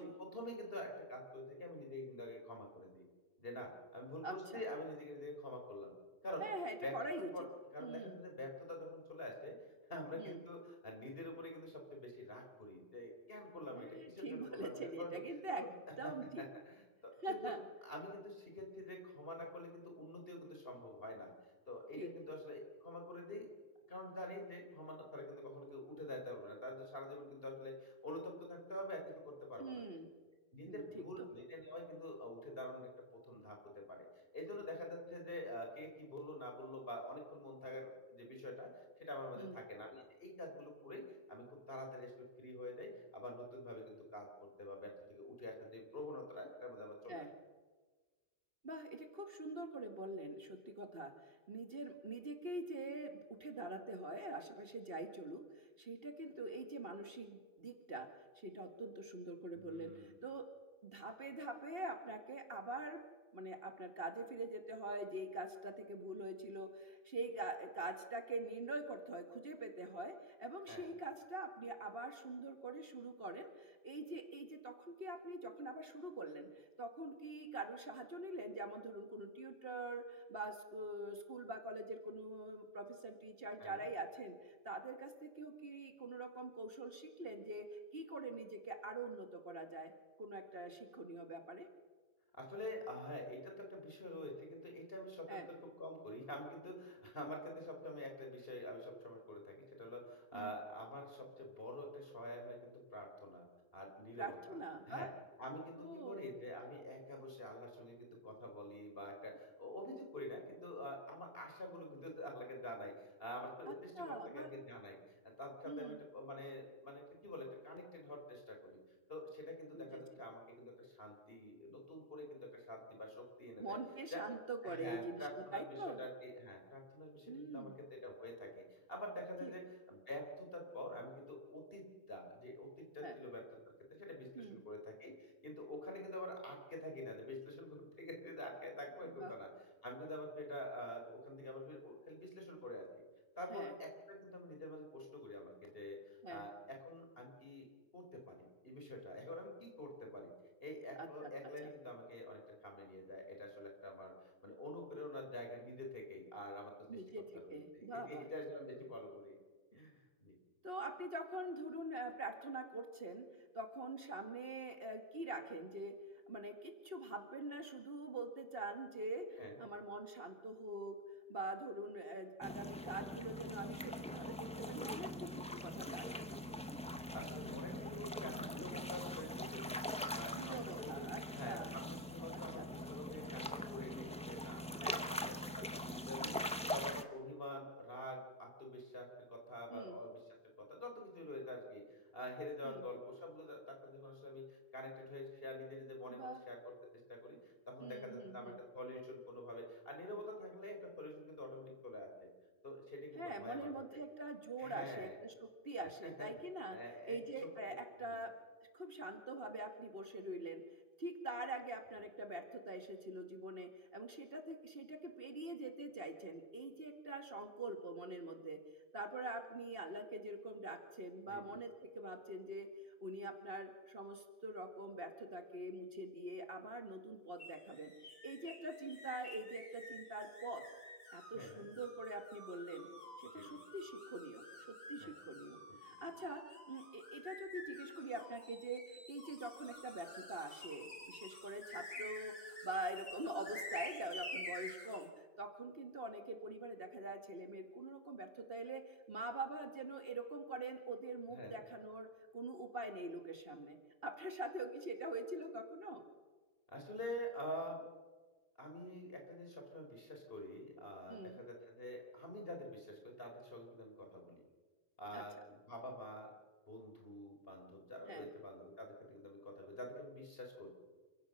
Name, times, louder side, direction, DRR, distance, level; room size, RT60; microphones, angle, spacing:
voice 1, 0.0-3.0 3.4-5.9 6.2-6.5 6.8-7.5 7.7-15.2 15.6-15.7 16.0-16.1 16.4-17.5 17.8-21.3 21.7-23.5 23.9-29.8 30.5-32.9 33.3-34.1 34.3-41.0 41.3-44.3 44.6-47.3 59.6-60.1 70.7-70.9 83.6-83.9 92.3-103.5 103.7-104.6 104.9-105.1 105.4-115.0 115.2-118.8 119.1-123.8 124.1-124.2 124.6-133.4 133.8-139.5 139.8-142.9 143.4-147.7 147.9-150.3 150.6-157.0 157.4-159.4 159.7-160.4 169.4-169.5 177.1-181.1 181.3-190.2 190.6-196.7 197.1-202.3 202.6-203.8 204.6-205.2 206.0-206.3 206.7-207.8 208.0-208.2 221.3-221.4 231.3-231.7 233.3-233.6 235.0-235.1 251.3-251.6 256.7-257.8 258.6-264.4 265.0-266.3 266.7-270.7, left 1 dB, 45° left, 3 dB, 4.4 m, -48 dB
voice 2, 4.2-4.6 6.4-7.3 7.8-8.2 10.2-10.4 13.7-16.4 17.2-17.7 22.0-22.1 29.6-30.1 30.7-31.3 39.4-39.6 47.1-47.3 48.6-58.1 58.4-60.4 60.8-63.0 63.3-89.9 90.2-91.7 95.3-95.5 100.3-100.5 104.2-105.1 105.8-106.3 113.7-114.5 115.6-116.0 119.7-120.0 123.6-126.0 127.3-127.8 129.4-129.5 133.0-133.2 134.4-134.6 139.0-139.3 143.5-143.7 146.2-146.5 151.0-151.3 156.9-158.3 160.6-163.3 163.5-165.9 166.3-170.9 171.3-176.6 180.3-181.8 182.3-182.7 184.8-185.1 186.2-186.5 189.7-190.0 192.6-192.9 196.1-196.4 197.8-198.6 203.2-206.8 207.1-208.3 208.7-210.6 211.0-218.6 218.9-222.7 223.0-227.9 228.2-230.6 231.1-232.9 233.2-252.1 252.3-256.0 261.1-261.4 265.1-265.2 268.1-268.3, right 2 dB, 45° right, 6 dB, 2.3 m, -45 dB
sound 1, 172.4-187.0, left 1 dB, 5° left, 0.9 m, -43 dB
sound 2, 227.4-245.1, left 1 dB, 85° left, 4.8 m, -51 dB
28.0 x 15.5 x 6.6 m, 1.3 s
omnidirectional pair, 1.4 m